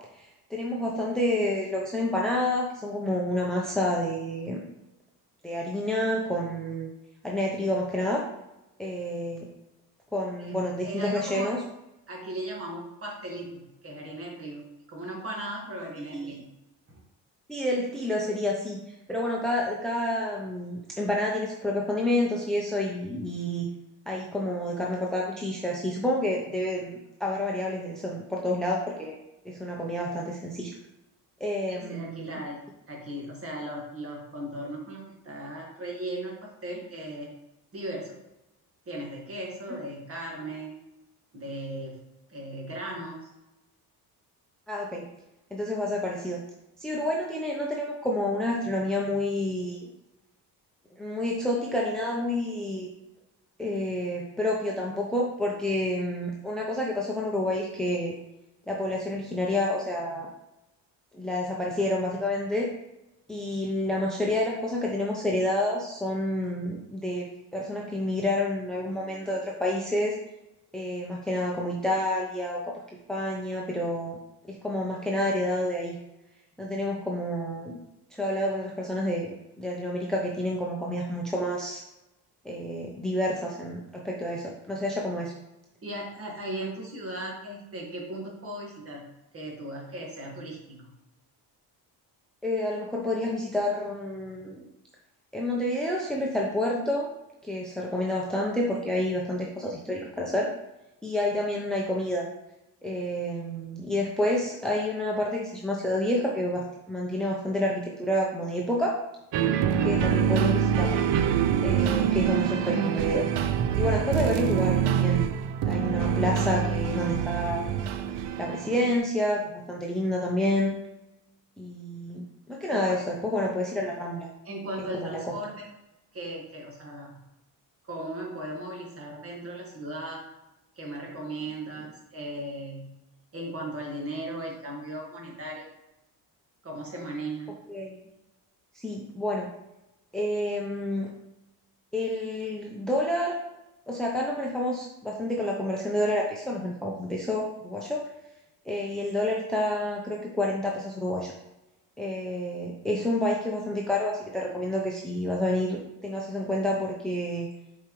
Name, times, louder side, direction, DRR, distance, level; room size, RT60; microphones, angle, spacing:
voice 1, 0.1-4.6 5.4-6.9 7.2-8.2 8.8-9.5 10.1-11.6 16.1-16.4 17.5-18.8 19.1-23.7 24.1-29.2 29.4-30.7 31.4-32.3 44.7-45.0 45.5-46.4 46.8-49.9 51.0-52.9 53.6-58.1 58.7-60.3 61.1-62.7 63.3-67.3 67.5-70.1 70.7-72.7 73.1-74.2 74.5-76.0 76.6-77.8 78.1-81.8 82.4-85.3 92.4-94.7 95.3-97.1 97.4-100.5 101.0-102.3 102.8-109.0 109.8-110.9 111.6-113.2 113.8-115.3 115.6-117.8 118.4-120.7 121.6-124.3 124.9-125.2 137.7-138.0 138.7-139.5 140.1-141.1 141.9-143.4 143.9-148.0 148.7-151.3 152.0-157.5, left 1 dB, ahead, -2 dB, 0.7 m, -29 dB
voice 2, 10.4-11.5 12.1-16.5 16.9-17.0 31.7-37.3 37.7-38.2 38.8-40.8 41.3-42.0 42.3-43.3 85.8-90.9 113.8-114.1 122.7-123.1 124.4-125.7 126.1-127.2 127.8-130.2 130.7-132.9 133.3-135.7 136.6-137.6, right 1 dB, 35° right, -1 dB, 1.8 m, -37 dB
sound 1, 109.3-119.0, right 8 dB, 75° right, 0.6 m, -25 dB
7.2 x 4.6 x 3.2 m, 0.93 s
cardioid pair, 140°, 41 cm